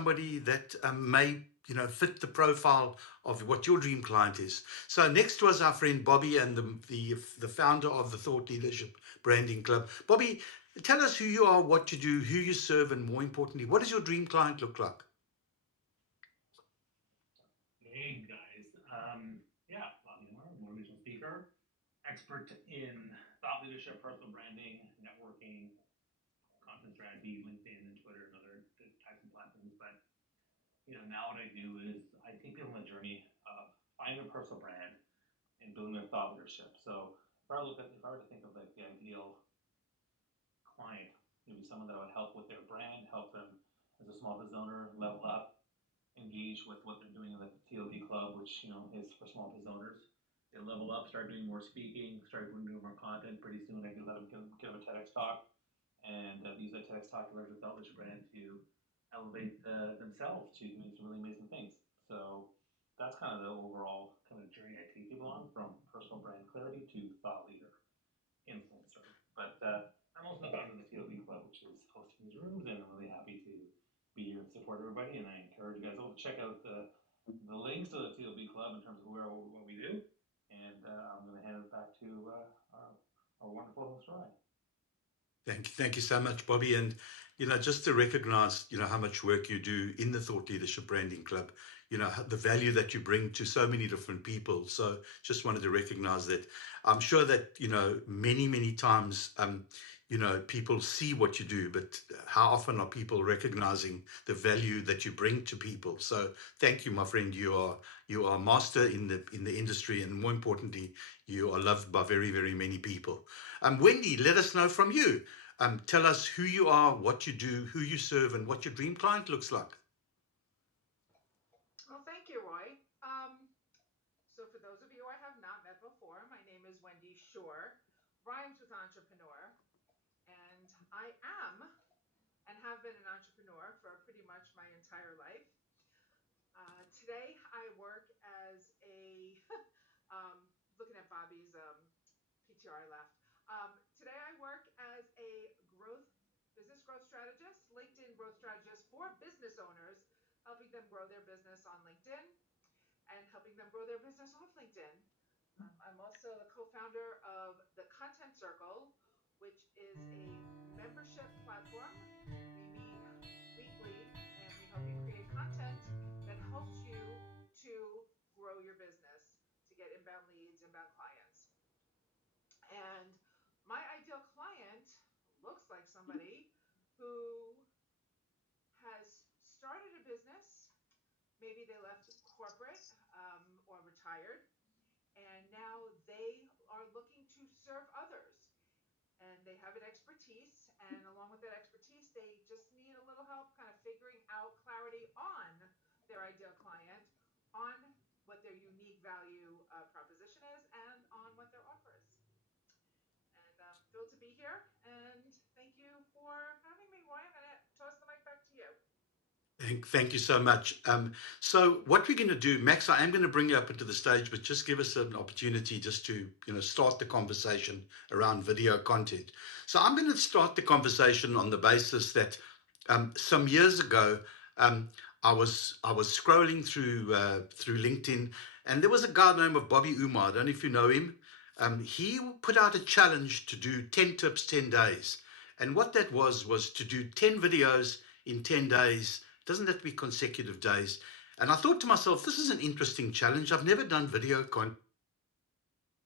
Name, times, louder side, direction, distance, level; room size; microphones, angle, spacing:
voice 1, 0.0-1.4 1.7-10.6 10.8-14.9 85.5-119.6 209.6-222.5 222.9-238.0 238.3-239.2 239.5-244.7, left 6 dB, 70° left, 0.4 m, -30 dB
voice 2, 17.8-19.4 19.7-21.4 22.0-25.7 26.6-29.9 30.9-33.7 34.0-34.9 35.6-37.2 37.5-39.4 40.8-41.1 41.5-43.5 44.0-45.4 46.1-50.0 50.5-55.3 56.0-58.6 59.1-61.7 62.1-62.4 63.0-67.7 68.5-69.1 69.4-69.8 70.1-73.7 74.2-76.8 77.4-80.0 80.5-82.9 83.4-84.3, right 2 dB, 75° right, 1.3 m, -47 dB
voice 3, 121.9-122.8 123.0-123.5 124.3-127.7 128.3-129.5 130.3-131.8 132.5-135.4 136.5-139.6 140.1-140.5 140.9-141.9 142.6-143.1 143.5-146.0 146.6-150.0 150.5-152.3 153.1-155.0 155.6-158.9 159.4-159.5 159.8-162.0 162.5-163.2 163.6-164.1 164.4-165.8 166.3-167.2 167.5-168.0 168.4-169.2 169.8-171.3 172.6-173.2 173.7-175.0 175.3-176.4 177.0-177.6 178.8-180.7 181.4-182.0 182.3-182.8 183.1-184.4 185.2-188.3 189.2-189.9 190.2-190.5 190.8-195.7 196.1-197.0 197.5-197.9 198.3-202.0 203.3-208.7, left 1 dB, 10° left, 0.7 m, -54 dB
sound 1, 159.9-167.4, right 1 dB, 15° right, 1.6 m, -50 dB
5.0 x 2.0 x 2.9 m
head